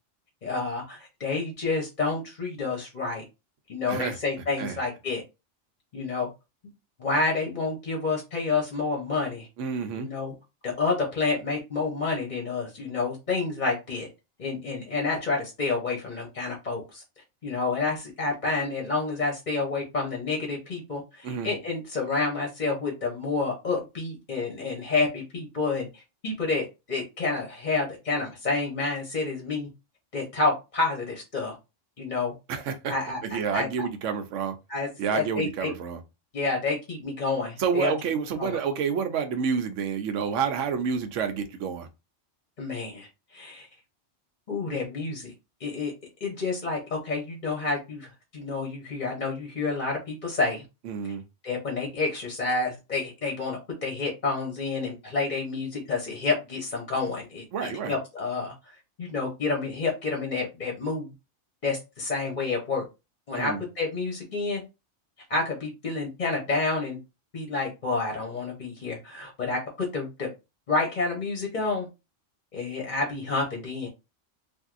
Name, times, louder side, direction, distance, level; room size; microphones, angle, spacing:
voice 1, 0.4-3.2 3.7-5.2 5.9-6.3 7.0-9.5 9.9-10.3 10.6-14.1 14.4-17.0 17.4-29.7 30.1-31.6 32.0-32.3 32.9-33.2 33.5-33.8 34.7-35.7 36.3-37.9 38.4-38.6 42.6-43.1 43.3-43.7 44.5-45.3 45.6-45.9 46.2-50.6 51.4-58.5 59.0-61.1 61.6-62.8 63.3-64.6 65.3-67.0 67.3-70.3 70.7-71.9 72.5-73.9, left 3 dB, 40° left, 0.9 m, -29 dB
voice 2, 3.9-4.2 4.6-4.8 9.6-10.1 21.2-21.5 32.5-32.9 33.2-34.6 35.0-36.0 37.6-41.9 50.8-51.2 57.5-58.0 63.3-63.6, right 6 dB, 90° right, 1.0 m, -29 dB
3.4 x 2.6 x 2.4 m
omnidirectional pair, 1.2 m